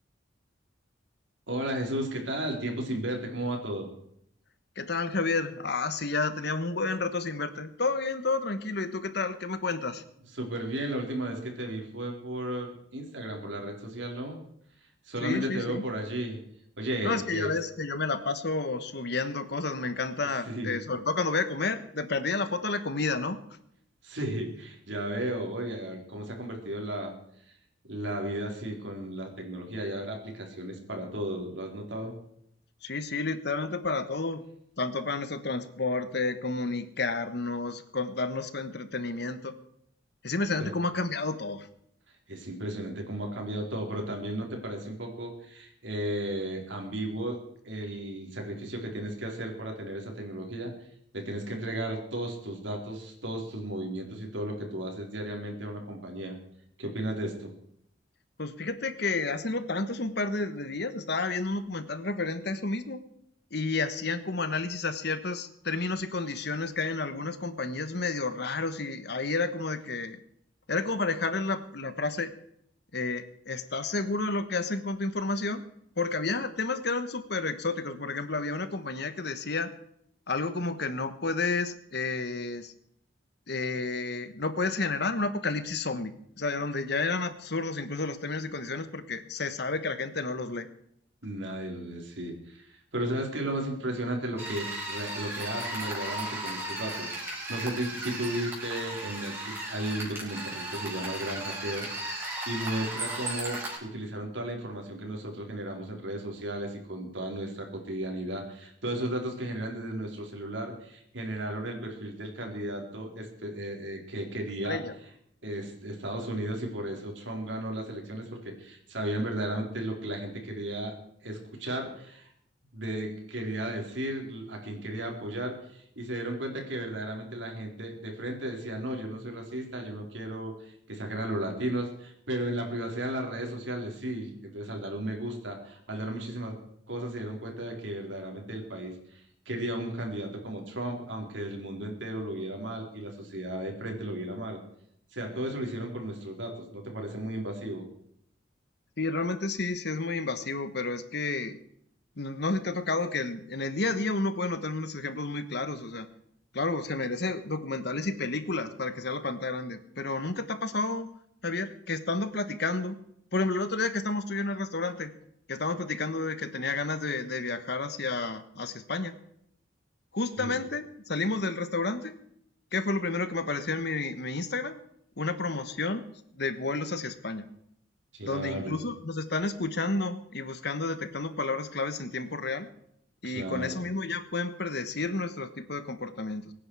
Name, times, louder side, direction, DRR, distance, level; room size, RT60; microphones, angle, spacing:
voice 1, 1.5-3.9 10.4-14.4 15.1-16.4 16.8-17.5 20.5-20.8 24.0-27.1 27.9-32.1 40.6-40.7 42.3-50.7 51.1-56.4 56.8-57.5 91.2-114.8 115.4-120.9 121.2-122.3 122.7-136.6 136.9-144.6 145.1-147.9 170.4-170.6 178.1-178.8 183.2-183.8, right 1 dB, 90° right, 2 dB, 4.2 m, -34 dB
voice 2, 4.8-10.0 15.2-15.8 17.0-23.4 32.8-34.4 34.8-39.5 40.2-41.7 58.4-63.0 63.5-70.2 70.7-72.3 72.9-75.6 76.0-79.7 80.3-82.7 83.5-90.7 114.6-114.9 149.0-151.6 152.2-156.1 156.5-161.1 161.4-163.0 163.3-165.1 165.5-169.1 170.1-172.2 172.7-174.8 175.2-176.1 176.3-177.5 178.2-182.7 183.2-186.5, left 3 dB, 65° left, 11 dB, 1.3 m, -31 dB
sound 1, 94.4-103.8, right 1 dB, 15° right, 5.7 m, -36 dB
23.5 x 10.0 x 4.8 m, 0.71 s
head